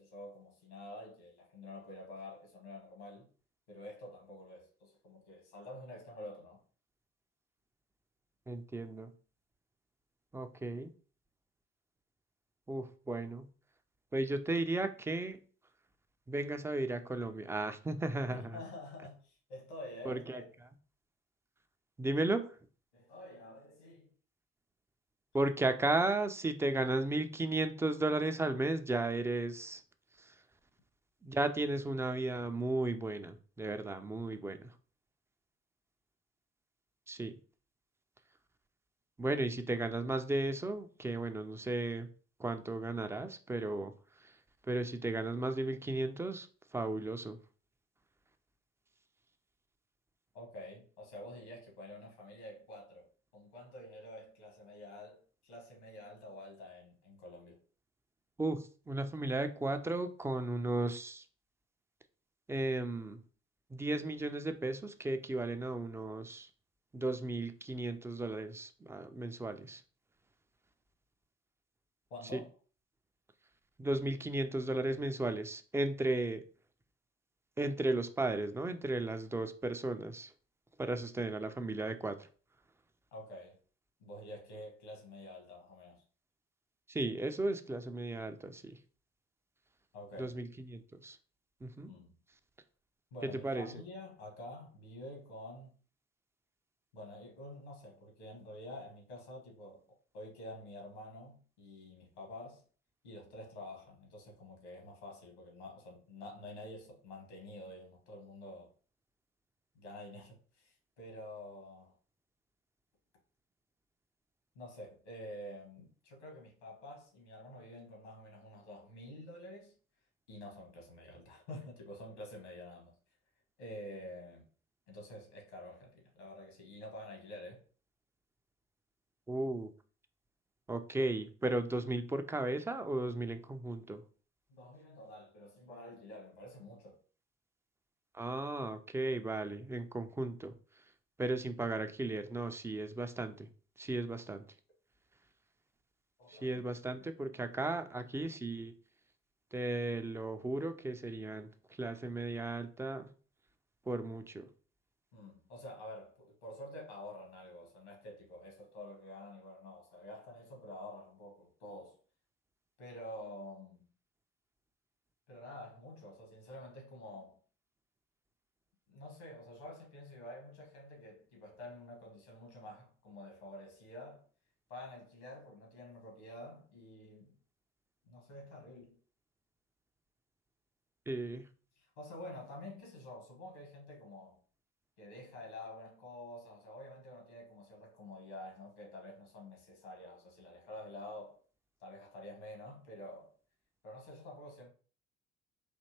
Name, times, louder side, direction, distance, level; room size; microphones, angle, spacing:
voice 1, 0.0-3.3 3.7-6.6 18.3-20.5 22.9-24.1 50.3-53.0 53.3-57.6 72.1-72.5 83.1-83.6 84.0-86.0 89.9-90.3 91.9-92.2 93.1-95.8 96.9-99.8 100.1-102.6 103.0-108.7 109.7-112.0 114.5-119.7 120.3-122.9 123.6-124.5 124.9-127.6 134.5-137.0 146.2-146.6 147.2-147.3 147.7-148.1 155.1-162.0 162.8-163.9 165.3-167.4 168.9-174.2 174.7-177.4 178.0-179.0 181.8-184.4 185.0-191.4 191.8-193.3 193.8-194.7, left 1 dB, 75° left, 1.3 m, -49 dB
voice 2, 8.5-9.1 10.3-10.9 12.7-13.5 14.1-15.4 16.3-18.6 20.1-20.4 22.0-22.6 25.3-29.8 30.2-30.3 31.2-34.7 37.1-37.4 39.2-42.1 42.4-43.9 44.2-44.4 44.7-46.5 46.7-47.4 58.4-61.2 62.5-63.2 63.7-66.5 66.9-69.8 72.3-72.4 73.8-76.4 77.6-80.3 80.8-82.3 86.9-88.8 90.2-91.2 91.6-91.9 93.2-93.7 129.3-129.7 130.7-134.0 138.1-140.5 141.2-143.5 143.8-144.4 146.3-148.7 149.5-151.5 151.8-153.1 153.9-154.5 181.1-181.5, right 2 dB, 10° right, 0.4 m, -35 dB
4.3 x 2.8 x 2.7 m
figure-of-eight pair, 50°, 34 cm